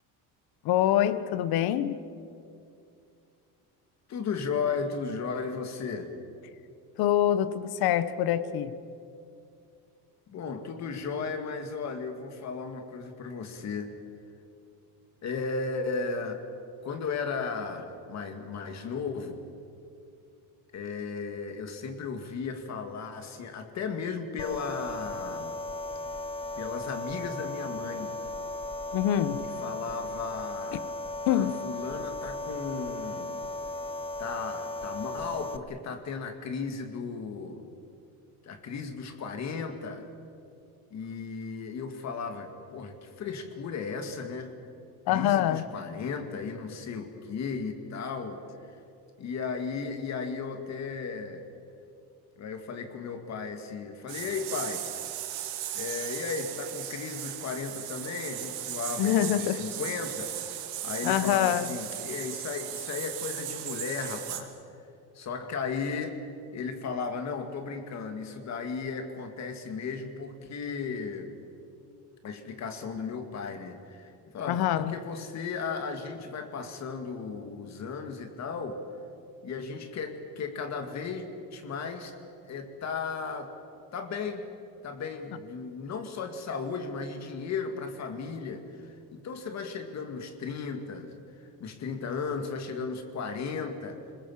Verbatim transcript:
Oi, tudo bem? Tudo jóia, tudo jóia. E você? Tudo, tudo certo por aqui. Bom, tudo jóia, mas olha, eu vou falar uma coisa para você. É, quando eu era mais, mais novo, é, eu sempre ouvia falar, assim, até mesmo pela, pelas amigas da minha mãe, que Uhum. falava, a fulana tá com, tá, tá mal porque tá tendo a crise do, a crise dos quarenta. E eu falava, porra, que frescura é essa, né? Crise dos Aham. quarenta e não sei o que e tal. E aí, e aí eu até. Aí eu falei com meu pai assim, falei, e aí, pai, é, e aí, você tá com crise dos quarenta também? A gente zoava ele dos cinquenta. Aí ele falava Aham. assim, "É, isso aí, isso aí é coisa de mulher, rapaz. Só que aí ele falava, não, tô brincando, isso daí acontece mesmo porque a explicação do meu pai, né? Falava, não, porque Aham. você, a, a gente vai passando os anos e tal, e a gente quer, quer cada vez mais é, tá, tá bem, tá bem, não só de saúde, mas de dinheiro para a família. Então você vai chegando nos trinta nos trinta anos, vai chegando nos quarenta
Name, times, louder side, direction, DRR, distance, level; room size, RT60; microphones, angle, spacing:
voice 1, 0.6-2.0 7.0-8.7 28.9-29.5 30.7-30.8 31.3-31.7 45.1-45.6 59.0-59.7 61.0-61.8 74.5-74.9, left 11 dB, 65° left, 14 dB, 1.3 m, -25 dB
voice 2, 4.1-6.1 10.3-13.9 15.2-16.4 16.8-19.4 20.7-25.6 26.6-28.1 29.4-30.9 31.3-33.4 34.2-37.7 38.4-40.1 40.9-44.5 45.1-48.4 49.2-51.4 52.4-54.9 55.7-60.4 60.8-64.5 65.1-66.2 66.5-71.4 72.2-78.8 79.4-81.2 81.5-82.1 82.4-83.5 83.9-84.4 84.8-91.1 91.6-94.0, left 5 dB, 40° left, 6 dB, 2.3 m, -35 dB
sound 1, 24.4-35.6, left 2 dB, 15° left, 0.7 m, -36 dB
sound 2, 54.1-64.4, right 12 dB, 90° right, 2.6 m, -37 dB
27.0 x 21.0 x 7.5 m, 2.5 s
cardioid pair, 150°, 40 cm